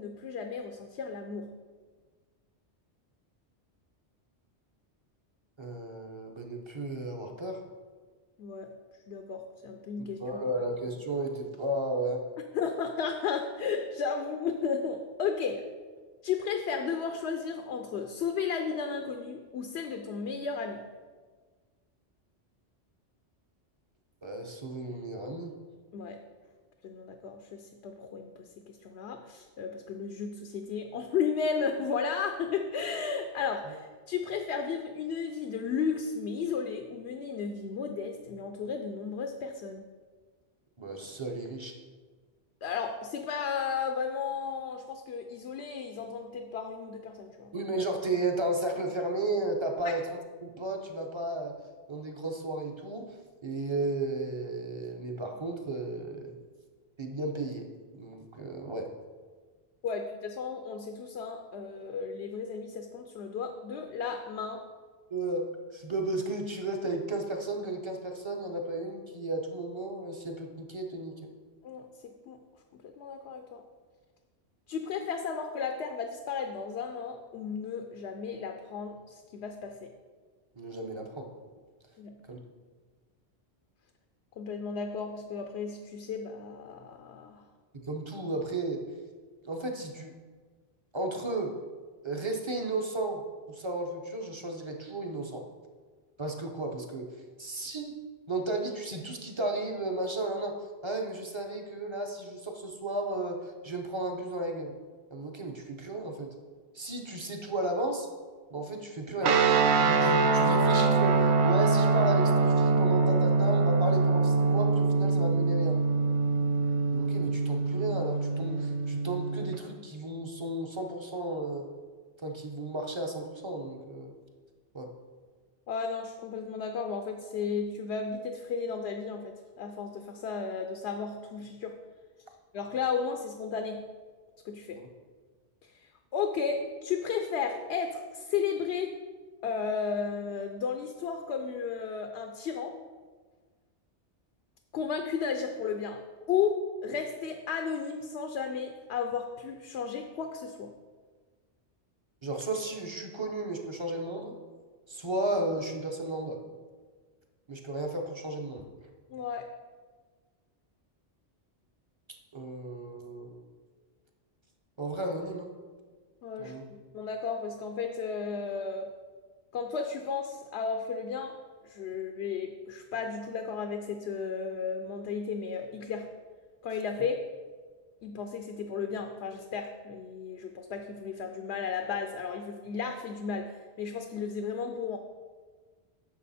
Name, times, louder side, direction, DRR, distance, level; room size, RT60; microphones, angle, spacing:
voice 1, 0.0-1.6 8.4-8.7 9.1-10.4 12.5-15.6 16.2-20.9 25.9-26.3 26.8-39.9 42.6-47.6 49.8-50.0 59.8-64.6 71.6-72.4 73.0-73.6 74.7-79.9 82.0-82.2 84.4-87.5 125.7-131.8 132.5-133.9 134.4-134.8 135.6-138.9 139.4-142.8 144.7-150.7 159.1-159.5 166.2-168.9 169.5-171.4 171.6-176.1 176.6-177.2 178.0-185.0, left 6 dB, 75° left, 6 dB, 0.9 m, -34 dB
voice 2, 5.6-7.6 10.2-12.3 24.2-25.6 33.7-33.8 40.8-41.7 47.5-51.6 51.9-53.1 53.4-56.4 57.0-57.7 57.9-58.9 65.1-71.3 80.6-81.3 82.3-82.4 87.7-88.9 89.4-90.1 90.9-91.5 92.0-95.4 96.2-97.1 97.4-98.0 98.3-104.7 105.1-106.3 106.7-108.1 108.5-109.4 109.8-115.8 116.9-121.7 122.2-124.1 124.7-124.9 134.7-134.8 152.2-154.3 154.9-156.4 157.5-158.6 162.3-163.4 164.8-165.5 166.4-166.6, right 2 dB, 30° right, 3 dB, 0.8 m, -34 dB
sound 1, 109.2-119.6, right 4 dB, 70° right, 0.9 m, -24 dB
8.8 x 6.6 x 4.2 m, 1.4 s
omnidirectional pair, 1.2 m